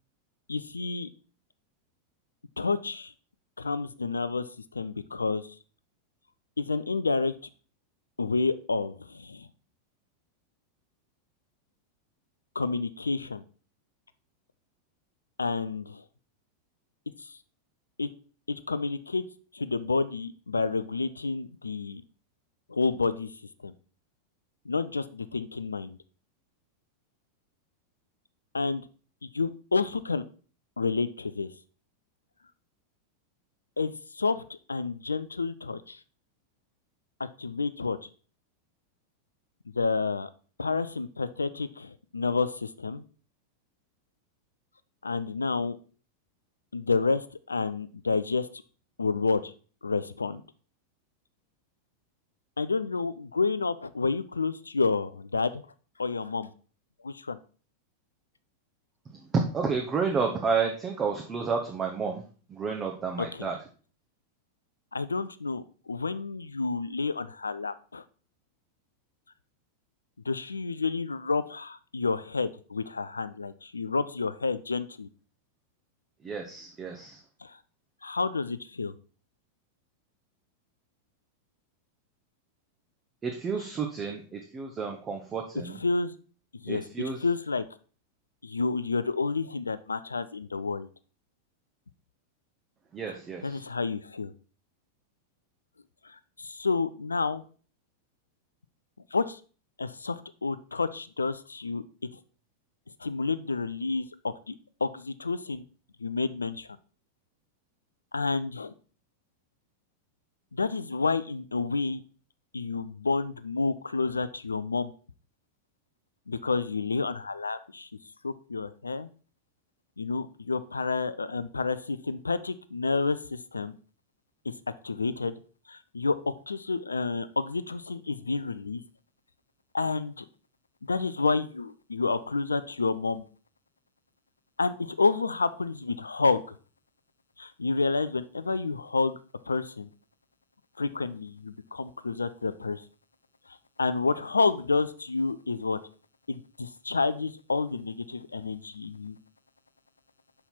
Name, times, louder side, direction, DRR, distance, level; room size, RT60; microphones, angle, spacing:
voice 1, 0.5-1.1 2.6-3.1 3.6-4.4 4.7-5.6 6.6-7.3 8.2-9.5 12.6-13.4 15.4-16.0 17.2-17.4 18.0-18.1 18.5-19.2 19.5-22.0 22.7-23.3 23.6-23.7 24.7-26.0 28.5-28.9 29.2-30.2 30.8-31.5 33.8-36.0 37.2-38.1 39.8-40.3 40.6-43.0 45.0-45.8 46.7-48.5 49.0-49.5 49.8-50.4 52.6-55.6 56.0-56.5 57.0-57.4 63.2-63.5 64.9-68.0 70.3-75.1 77.4-77.6 78.0-78.9 85.6-86.1 86.6-87.7 88.4-90.9 93.1-93.2 93.4-94.3 96.0-97.4 99.1-99.4 99.8-101.8 102.1-102.2 103.0-104.5 104.8-105.6 106.0-106.7 108.1-108.7 110.5-112.0 112.5-114.9 116.3-117.9 118.2-119.1 120.0-123.7 124.5-124.6 124.8-125.3 125.7-128.8 129.7-130.2 130.9-133.2 134.6-136.4 137.4-139.2 139.5-139.9 140.8-142.8 143.8-145.8 146.3-149.2, left 4 dB, 75° left, 15 dB, 0.3 m, -29 dB
voice 2, 59.5-62.2 62.5-63.6 76.2-77.2 83.2-85.8 86.7-87.2 92.9-93.6, right 5 dB, 20° right, 2 dB, 0.8 m, -31 dB
5.6 x 5.6 x 4.3 m, 0.40 s
figure-of-eight pair, 90°, 0 cm